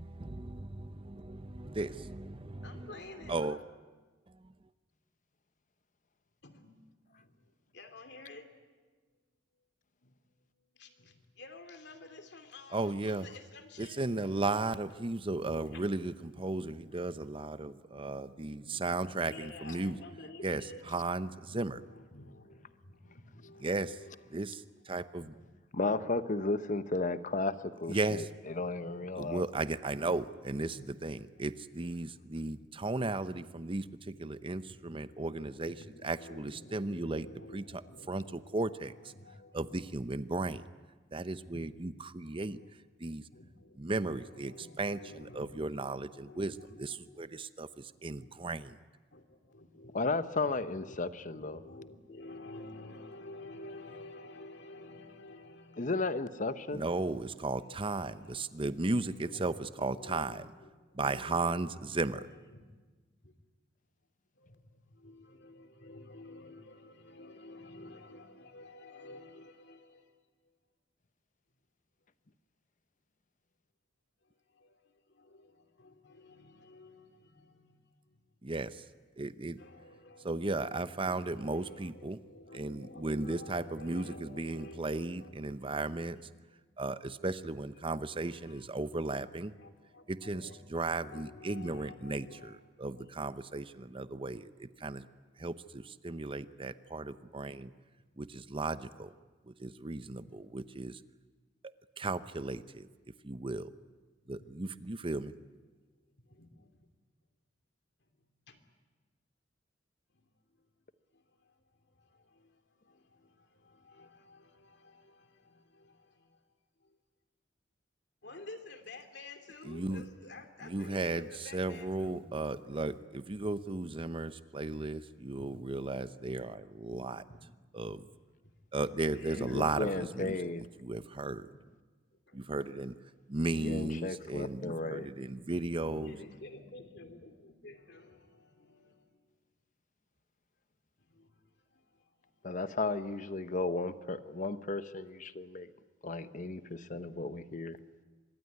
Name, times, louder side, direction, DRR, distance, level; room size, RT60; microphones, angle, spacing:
voice 1, 0.0-3.6 4.3-4.5 12.7-13.3 13.8-20.0 20.4-21.8 23.6-24.0 24.3-25.3 27.9-28.3 29.2-37.3 37.5-37.8 38.1-38.9 39.5-40.7 41.1-43.3 43.8-48.8 56.7-60.5 60.9-62.3 78.4-78.9 79.2-79.6 80.2-82.2 82.5-86.2 86.8-89.5 90.1-95.1 95.4-97.7 98.2-99.1 99.5-101.0 102.0-102.9 103.2-103.7 104.3-105.3 119.6-120.0 120.6-127.3 127.7-128.1 128.7-130.4 130.8-131.5 132.3-132.9 133.3-136.2, right 2 dB, 30° right, 14 dB, 0.8 m, -35 dB
voice 2, 2.6-3.6 6.4-6.8 7.2-8.8 10.0-10.2 10.7-14.1 15.7-15.8 18.6-20.9 21.2-24.2 25.2-25.4 25.9-26.0 30.5-31.0 32.0-32.1 32.4-33.0 33.9-34.5 35.4-39.7 41.5-41.6 42.5-42.7 43.0-47.2 49.1-56.0 57.5-58.4 58.7-59.4 59.7-60.4 60.9-61.2 62.1-62.2 62.5-62.6 63.2-63.3 64.3-70.2 74.2-78.4 79.6-85.6 86.1-86.2 87.4-87.5 88.2-89.3 89.6-92.6 92.9-93.1 102.0-102.1 106.2-106.9 108.1-108.6 110.1-110.3 110.6-110.7 111.1-116.4 116.8-117.0 118.2-122.3 125.4-125.5 127.3-127.4 127.9-128.0 128.4-128.5 129.1-129.8 132.3-132.4 135.8-139.3 141.0-142.5 142.8-143.1 146.9-147.0, left 2 dB, 65° left, 7 dB, 2.9 m, -52 dB
voice 3, 25.7-29.4 49.9-51.6 55.8-56.8 129.4-130.6 133.6-135.1 142.4-145.7 146.0-147.8, left 3 dB, 45° left, 13 dB, 0.9 m, -34 dB
25.5 x 21.0 x 9.7 m, 1.3 s
head